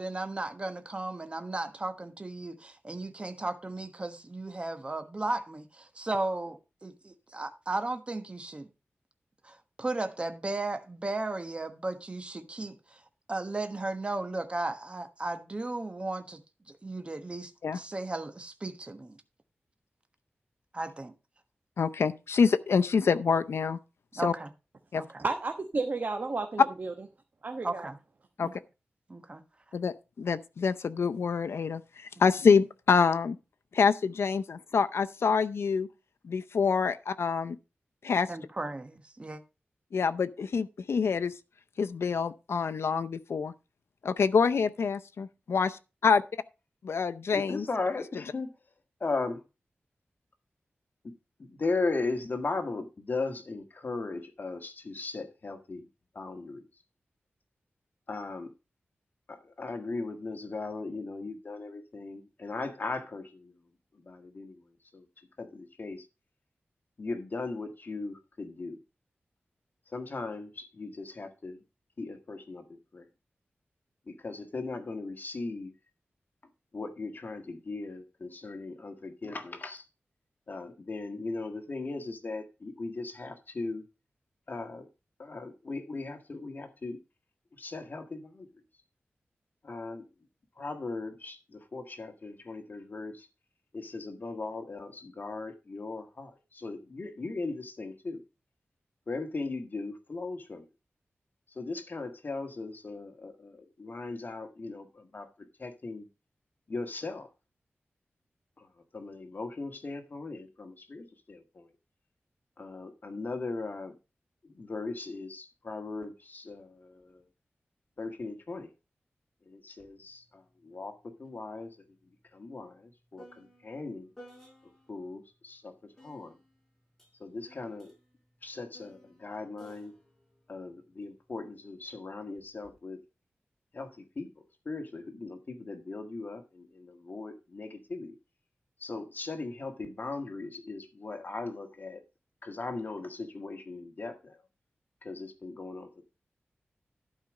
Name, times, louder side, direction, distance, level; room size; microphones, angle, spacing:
voice 1, 0.0-8.7 9.4-13.0 13.3-16.4 16.7-19.2 20.7-21.1 24.1-24.5 24.9-25.2 27.6-28.0 28.4-28.6 29.1-29.4 38.3-39.4, right 2 dB, 25° right, 1.2 m, -35 dB
voice 2, 21.8-23.8 24.2-24.3 24.9-25.0 28.4-28.5 29.7-33.4 33.7-35.9 36.3-37.5 38.0-38.3 39.9-41.3 41.8-43.5 44.0-46.2 46.8-47.6, left 5 dB, 85° left, 0.5 m, -26 dB
voice 3, 25.2-26.9 27.4-27.9, right 3 dB, 50° right, 1.2 m, -32 dB
voice 4, 47.3-48.5 49.0-49.4 51.4-55.9 56.1-56.6 58.1-58.5 59.3-63.6 63.9-65.1 65.4-66.1 67.0-68.8 69.9-71.6 72.0-73.0 74.1-75.7 76.7-79.8 80.5-83.8 84.5-84.9 85.2-87.0 87.6-88.5 89.6-90.1 90.5-93.3 93.7-98.2 99.1-100.7 101.5-105.3 105.6-106.1 106.7-107.3 108.6-111.7 112.6-113.9 114.4-117.2 118.0-118.7 119.4-121.8 122.1-124.1 124.9-126.3 127.2-127.9 128.4-129.9 130.5-133.0 133.7-134.3 134.6-138.2 138.8-142.0 142.4-144.4 145.0-145.9, left 3 dB, 50° left, 1.7 m, -38 dB
sound 1, 119.8-119.9 120.3-125.0 126.0-131.5 132.3-132.8, equal, 10° left, 5.5 m, -58 dB
11.5 x 4.9 x 6.4 m
wide cardioid pair, 110°, 4 cm